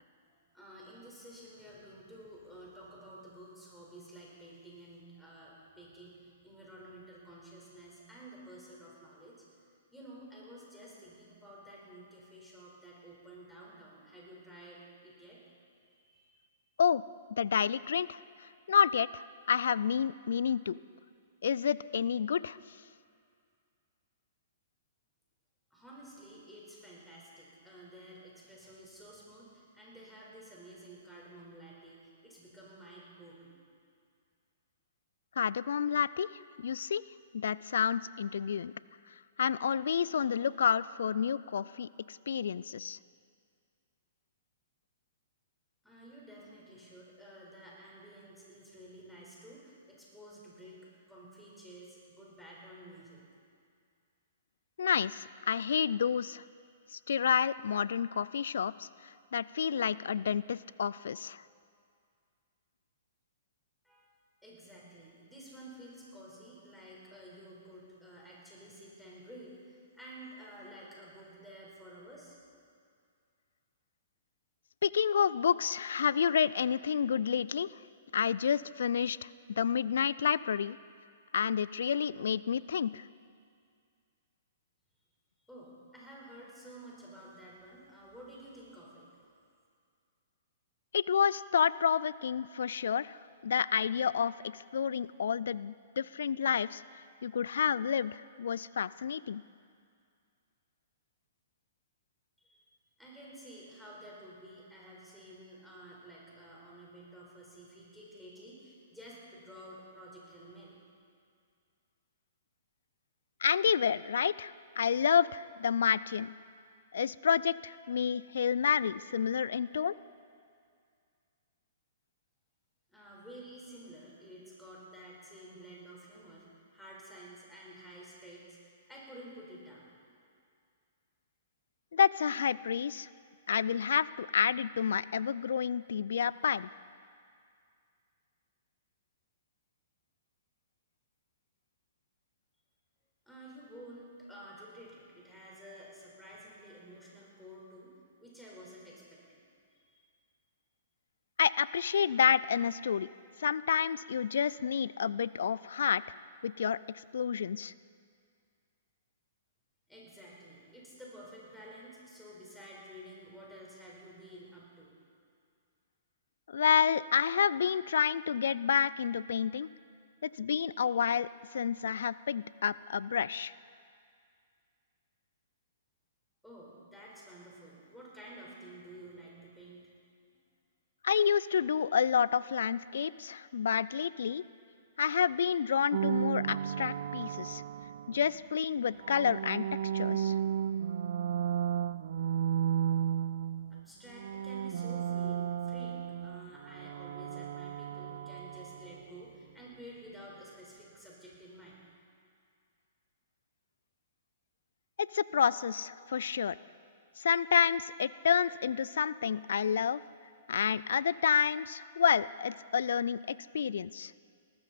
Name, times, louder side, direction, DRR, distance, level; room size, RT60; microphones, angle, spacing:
voice 1, 0.2-9.4 9.9-15.4 15.8-16.3 25.7-33.5 45.8-53.2 63.8-64.1 64.4-72.4 85.5-89.1 102.4-102.6 103.0-110.8 122.9-129.9 143.3-147.9 148.2-149.4 149.9-150.0 159.9-164.9 176.4-179.9 180.3-180.4 193.7-201.8, right 1 dB, ahead, -6 dB, 4.4 m, -51 dB
voice 2, 17.3-18.2 18.7-20.8 21.4-22.6 35.4-36.3 36.6-37.0 37.3-38.7 39.4-43.0 54.8-56.4 56.9-58.9 59.3-61.4 74.8-77.7 78.1-79.3 79.6-80.8 81.3-83.0 90.9-93.2 93.4-96.8 97.2-99.4 113.4-116.3 116.9-119.9 131.9-133.1 133.5-136.7 151.4-153.1 153.4-156.0 156.4-156.8 157.1-157.7 166.5-169.7 170.2-173.5 181.0-184.4 185.0-187.6 188.1-189.7 189.9-190.3 205.0-206.6 207.2-210.0 210.5-214.1, left 7 dB, 70° left, 19 dB, 0.3 m, -29 dB
sound 1, 185.9-188.4 188.9-193.8 194.1-199.0, right 9 dB, 60° right, 0.3 m, -33 dB
18.5 x 14.5 x 4.2 m, 2.3 s
hypercardioid pair, 120°, 0 cm